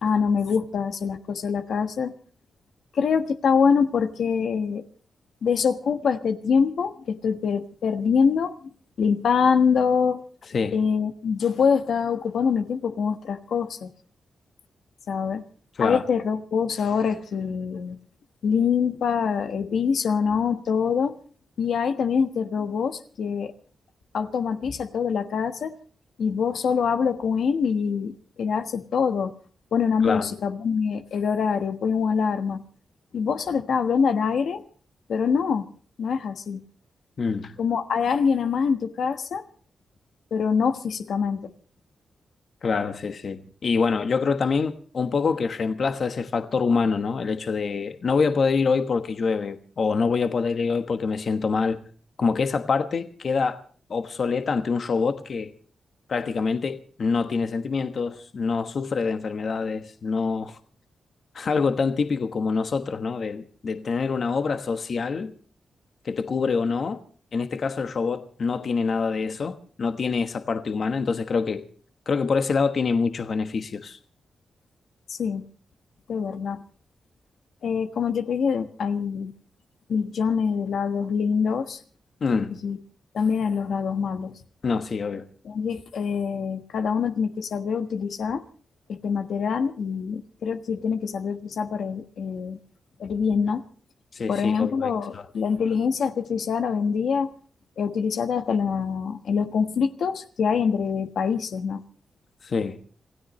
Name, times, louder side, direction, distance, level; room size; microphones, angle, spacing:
voice 1, 0.0-2.1 2.9-4.8 5.4-8.7 9.0-10.2 10.7-13.9 15.1-15.4 15.8-18.0 18.4-21.1 21.6-23.5 24.1-25.8 26.2-29.3 29.7-32.6 33.1-34.6 35.1-35.7 36.0-36.6 37.6-39.4 40.3-41.5 75.1-75.4 76.1-76.6 77.6-79.3 79.9-81.8 82.6-82.8 83.1-84.4 85.4-88.4 88.9-92.6 93.0-93.6 94.3-97.3 97.8-101.8, left 6 dB, 75° left, 1.4 m, -24 dB
voice 2, 37.2-37.5 42.6-51.8 52.2-53.6 53.9-55.5 56.1-60.6 61.3-65.3 66.0-67.0 67.3-71.6 72.1-74.0 82.2-82.6 84.6-85.2 94.1-95.2 102.4-102.8, left 5 dB, 55° left, 1.3 m, -25 dB
27.0 x 16.5 x 3.2 m
cardioid pair, 110°, 0 cm